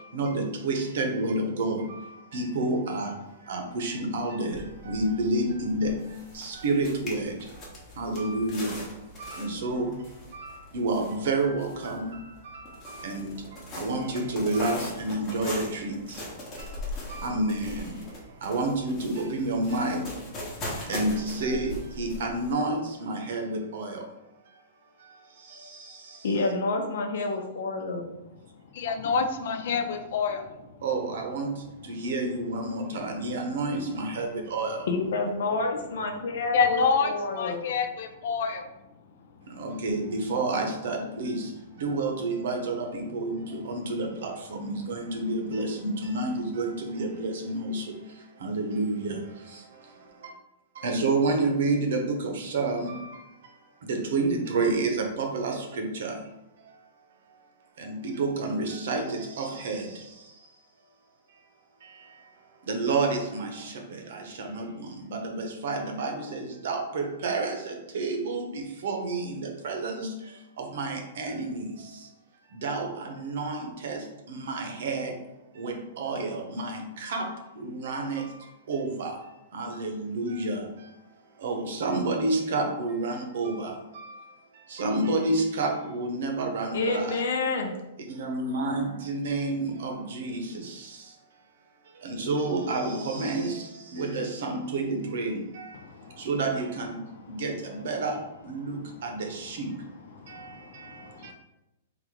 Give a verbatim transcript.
not the twisted word of God people are, are pushing out there. We believe in the Spirit word. Hallelujah. And so you are very welcome, and I want you to relax and enjoy the treat. Amen. I want you to open your mind and say, He anoints my head with oil. He anoints my head with oil. He anoints my head with oil. Oh, I want to hear you one more time. He anoints my head with oil. He anoints my head. He anoints my head with oil. Okay, before I start, please do well to invite other people into onto the platform. It's going to be a blessing. Tonight is going to be a blessing also. Hallelujah. And so when you read the book of Psalm, the twenty-three is a popular scripture, and people can recite it offhand. The Lord is my shepherd, I shall not want. But the verse five, the Bible says, Thou preparest a table before me in the presence of my enemies. Thou anointest my head with oil. My cup runneth over. Hallelujah. Oh, somebody's cup will run over. Somebody's cup will never run over. Amen. In the mighty name of Jesus. And so I will commence with the Psalm twenty-three so that you can get a better look at the sheep.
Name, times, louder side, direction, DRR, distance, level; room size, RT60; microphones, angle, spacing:
voice 1, 0.0-20.4 20.7-24.1 24.5-24.6 25.0-26.3 30.8-34.9 39.4-50.3 50.7-56.3 56.6-56.7 57.8-60.5 61.3-61.4 61.8-72.1 72.5-75.2 75.5-81.0 81.3-87.2 88.0-91.2 91.8-99.9 100.3-101.3, right 2 dB, 60° right, 3 dB, 0.9 m, -30 dB
sound 1, 4.1-4.2 4.5-22.5, left 1 dB, 15° left, 1.0 m, -41 dB
voice 2, 26.2-28.0 34.9-37.6 86.7-87.7, left 3 dB, 70° left, 3 dB, 0.8 m, -28 dB
voice 3, 28.7-30.5 36.5-38.6 95.7-96.3 98.7-98.9 100.2-101.3, left 5 dB, 55° left, 7 dB, 0.4 m, -28 dB
3.9 x 2.6 x 4.7 m, 0.94 s
supercardioid pair, 175°, 0 cm